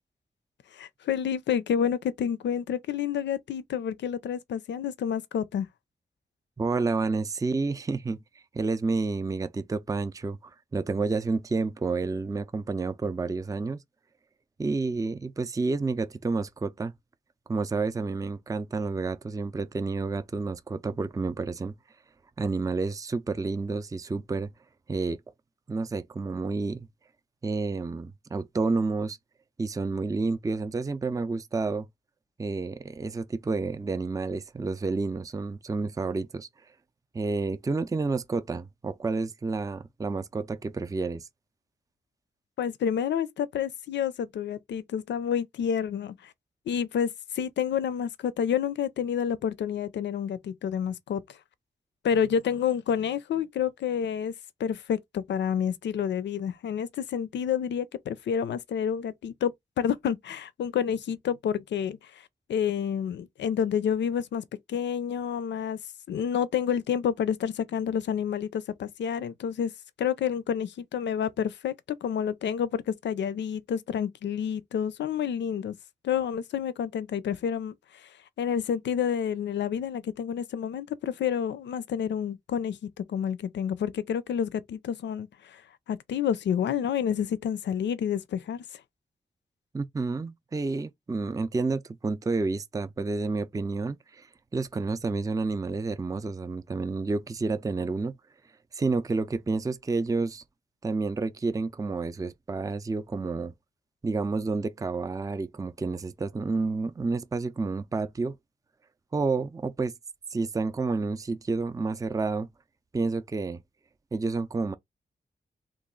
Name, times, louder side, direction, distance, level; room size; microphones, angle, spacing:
voice 1, 0.7-5.7 42.6-46.3 46.7-47.1 47.3-51.4 52.0-54.3 54.6-59.5 59.8-62.2 62.5-65.8 66.1-69.7 70.0-71.7 72.0-75.7 76.0-78.1 78.4-85.6 85.9-88.6, left 8 dB, 85° left, 0.4 m, -29 dB
voice 2, 6.6-8.2 8.5-13.8 14.6-16.9 17.5-21.7 22.4-24.5 24.9-25.2 25.7-26.9 27.4-29.2 29.6-31.9 32.4-36.5 37.1-41.3 89.7-94.3 94.5-98.1 98.7-100.4 100.8-103.5 104.0-108.4 109.1-109.9 110.3-112.5 112.9-113.6 114.1-114.8, right 3 dB, 20° right, 0.4 m, -30 dB
3.0 x 2.4 x 3.7 m
cardioid pair, 55°, 18 cm